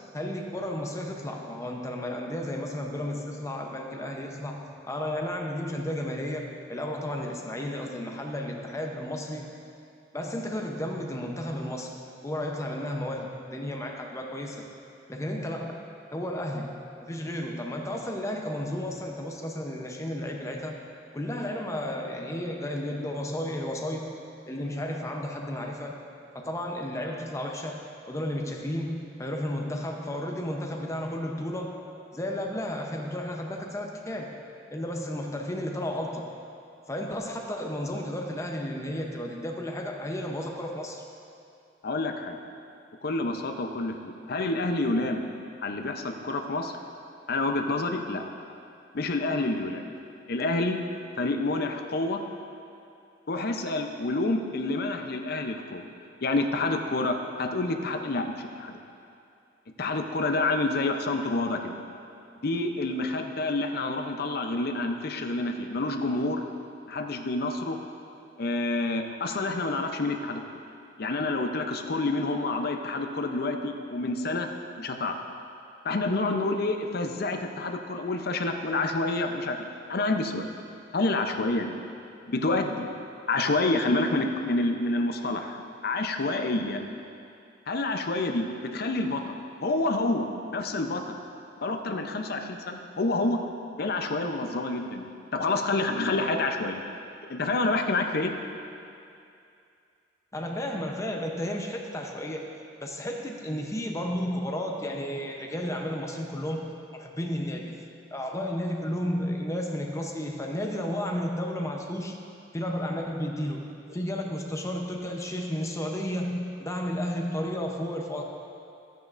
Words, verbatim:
خلي الكره المصريه تطلع. ما هو انت لما الانديه زي مثلا بيراميدز تطلع، البنك الاهلي يطلع، انا نعم دي مش انديه جماهيريه، الاول طبعا الاسماعيلي قصدي المحله، الاتحاد، المصري، بس انت كده بتجمد المنتخب المصري، كوره يطلع منها مواهب، الدنيا معاك هتبقى كويسه. لكن انت لا، هو الاهلي مفيش غيره. طب ما انت اصلا الاهلي كمنظومه اصلا، انت بص مثلا الناشئين اللعيبه بتاعتها كلها لعيبه يعني ايه، اللي وصاية الوسايط اللي مش عارف عنده حد معرفه، فطبعا اللعيبه بتطلع وحشه ودول اللي متشافين فيروحوا المنتخب. فاوريدي المنتخب بتاعنا كل بطوله زي اللي قبلها، اخر بطوله احنا خدناها كانت سنه كام؟ الا بس المحترفين اللي طلعوا غلطه. فانت اصلا حتى منظومه اداره الاهلي اللي هي بتبقى تديها كل حاجه، هي اللي مبوظه الكوره في مصر. هقول لك حاجه بكل بساطه وكل هدوء، هل الاهلي يلام على اللي بيحصل في الكوره في مصر؟ انا وجهه نظري لا، مش الاهلي اللي يلام. الاهلي فريق منح قوه، روح اسال ولوم اللي منح للاهلي القوه. يعني اتحاد الكوره، هتقول لي اتحاد، لا مش اتحاد الكوره. اتحاد الكوره ده عامل زي حسام طروادة كده، دي المخده اللي احنا هنروح نطلع غلنا، هنفش غلنا فيه، ملوش جمهور، محدش بيناصره. اه اصلا احنا ما نعرفش مين اتحاد الكوره. يعني انا لو قلت لك اذكر لي مين هم اعضاء اتحاد الكوره دلوقتي ومن سنه مش هتعرف. فاحنا بنقعد نقول ايه، فزعت اتحاد الكوره والفشله والعشوائيه ومش عارف. انا عندي سؤال، هل العشوائيه دي بتؤدي، عشوائيه خلي بالك من من من المصطلح عشوائيه، هل العشوائيه دي بتخلي البطل هو هو نفس البطل بقاله اكتر من خمسة وعشرين سنه هو هو؟ دي العشوائيه المنظمه جدا. طب خلاص خلي خلي حياتي عشوائيه. انت فاهم انا بحكي معاك في ايه؟ انا فاهم انا فاهم انت، هي مش حته عشوائيه بس حته ان في برضه كبارات، يعني رجال الاعمال المصريين كلهم محبين للنادي، اعضاء النادي كلهم ناس من الكلاس ايه، فالنادي لو وقع من الدوله ما عرفوش في رجل اعمال بيديله، في جالك مستشار تركي آل الشيخ من السعوديه دعم الاهلي بطريقه فوق الفائقه.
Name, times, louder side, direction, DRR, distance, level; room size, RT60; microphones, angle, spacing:
voice 1, 0.1-9.6 10.1-14.7 15.1-15.8 16.1-16.7 17.1-20.8 21.1-24.2 24.5-26.0 26.3-31.8 32.1-34.4 34.7-36.4 36.9-41.0 100.3-102.5 102.8-107.8 108.1-112.2 112.5-113.7 113.9-118.2, left 1 dB, 15° left, 1 dB, 0.7 m, -33 dB
voice 2, 41.8-42.4 43.0-45.2 45.6-46.7 47.3-48.2 48.9-49.8 50.3-50.8 51.2-52.2 53.3-55.9 56.2-58.8 59.8-61.7 62.4-66.4 66.9-67.8 68.4-70.4 71.0-74.5 74.8-75.2 75.8-79.6 79.9-80.5 80.9-81.8 82.3-82.9 83.3-85.6 85.8-86.8 87.7-91.1 91.6-93.4 93.8-96.8 97.3-98.3, left 2 dB, 60° left, 5 dB, 0.7 m, -28 dB
13.5 x 9.3 x 2.5 m, 2.5 s
head